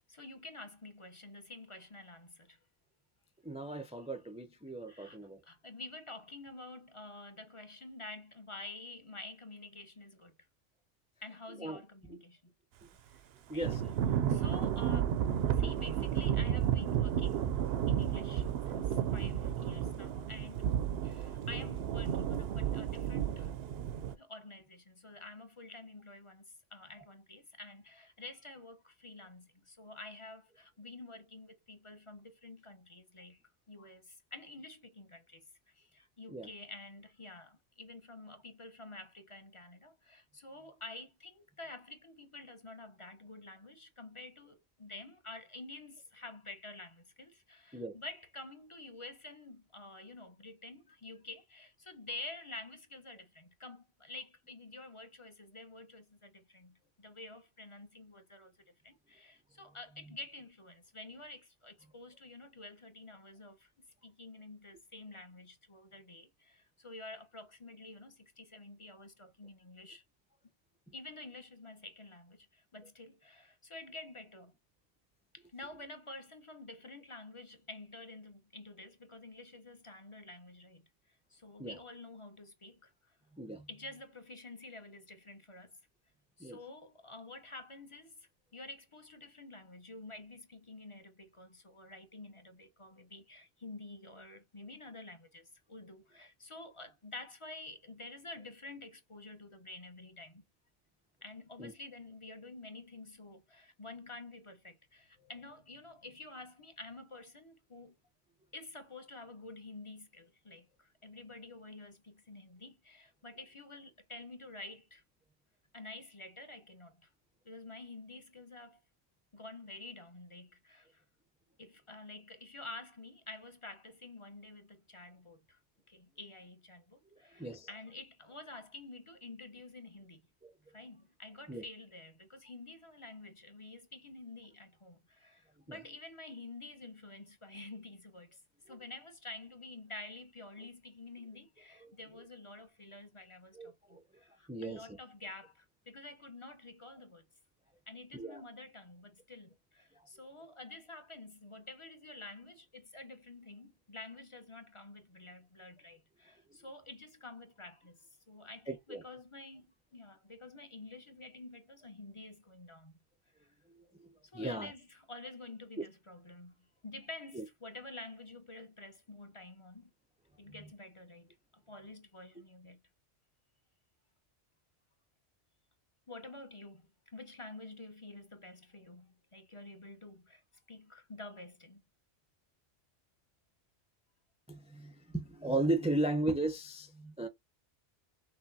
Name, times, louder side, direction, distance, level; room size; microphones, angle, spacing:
voice 1, 0.1-2.6 4.9-10.3 11.2-12.5 13.1-13.2 13.5-13.8 14.1-15.2 15.5-17.5 17.9-20.7 21.0-23.5 24.1-33.4 33.7-63.7 64.0-70.0 70.9-74.5 75.3-80.8 81.3-83.2 83.7-85.8 86.4-100.4 101.2-108.0 108.5-115.0 115.7-117.1 117.4-118.8 119.3-121.0 121.6-125.6 125.9-130.2 130.7-138.4 138.7-147.2 147.9-158.0 158.3-163.0 163.4-163.5 164.2-169.9 170.4-172.8 176.1-180.4 180.7-181.8, left 2 dB, 30° left, 1.0 m, -49 dB
voice 2, 3.4-5.4 11.6-11.8 12.8-12.9 13.5-13.8 36.3-36.5 47.7-48.0 81.6-81.8 83.4-83.7 86.4-86.6 101.6-101.7 127.1-127.7 130.4-130.5 131.5-131.6 135.7-135.8 138.7-138.8 141.8-141.9 143.5-144.0 144.5-145.0 148.1-148.4 150.0-150.1 158.7-159.0 164.0-164.7 167.3-167.4 184.5-187.3, right 2 dB, 10° right, 0.5 m, -36 dB
Thunder / Rain, 13.6-24.1, right 9 dB, 65° right, 0.7 m, -32 dB
6.0 x 3.1 x 2.7 m
omnidirectional pair, 1.2 m